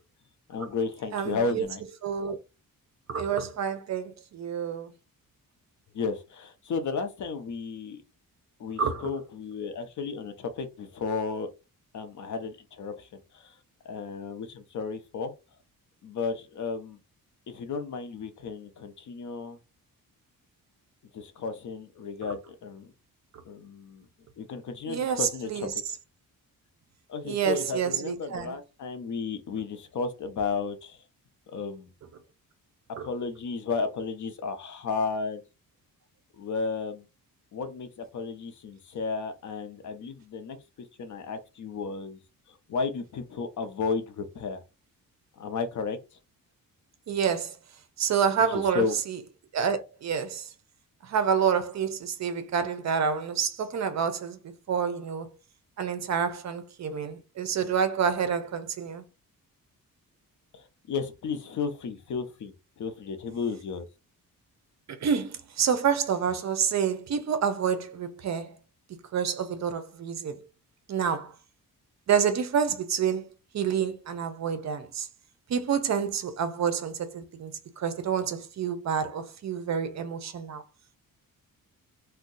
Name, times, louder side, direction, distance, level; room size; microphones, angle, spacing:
voice 1, 0.5-1.8 5.9-8.0 8.6-11.5 11.9-13.1 13.3-13.6 13.9-15.3 16.0-17.0 17.5-19.6 21.1-22.9 23.5-24.1 24.4-25.8 27.1-31.0 31.5-31.9 33.0-35.4 36.4-37.0 37.5-40.6 41.0-42.2 42.7-44.6 45.4-46.0 48.4-49.0 60.5-63.8, left 4 dB, 55° left, 0.6 m, -33 dB
voice 2, 1.1-1.7 2.0-2.4 3.1-4.9 8.8-9.1 24.9-25.7 27.2-28.6 33.0-33.1 47.1-47.6 48.0-49.2 49.5-50.5 51.0-55.3 55.8-59.0 65.0-68.6 69.1-70.3 70.9-71.3 72.1-73.3 73.5-75.1 75.5-80.6, right 7 dB, 50° right, 0.6 m, -28 dB
2.7 x 2.2 x 3.8 m
wide cardioid pair, 150°, 35 cm